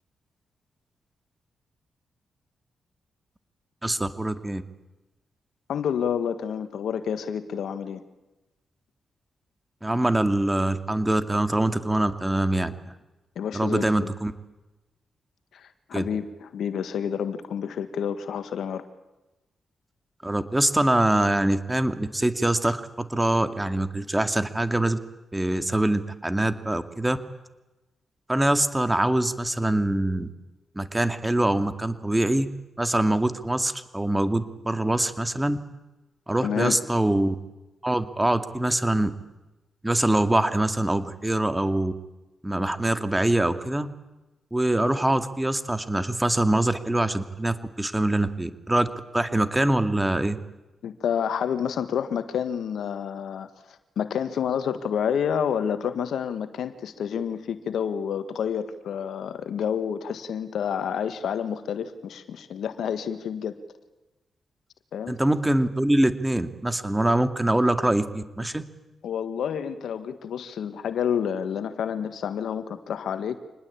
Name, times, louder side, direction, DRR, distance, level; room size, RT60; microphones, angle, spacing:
voice 1, 3.8-4.6 9.8-12.9 13.5-14.3 15.9-16.1 20.2-25.0 25.3-27.2 28.3-30.3 30.8-32.5 32.8-35.6 36.3-37.3 37.8-39.1 39.8-41.9 42.4-43.9 44.5-48.9 49.1-50.4 65.1-68.6, right 1 dB, 15° right, 9 dB, 2.2 m, -24 dB
voice 2, 5.7-8.0 13.3-13.9 15.5-18.8 36.4-36.8 50.8-63.6 64.9-65.2 69.0-73.4, left 8 dB, 75° left, 11 dB, 1.6 m, -29 dB
26.0 x 20.0 x 8.6 m, 1.0 s
supercardioid pair, 50°, 0 cm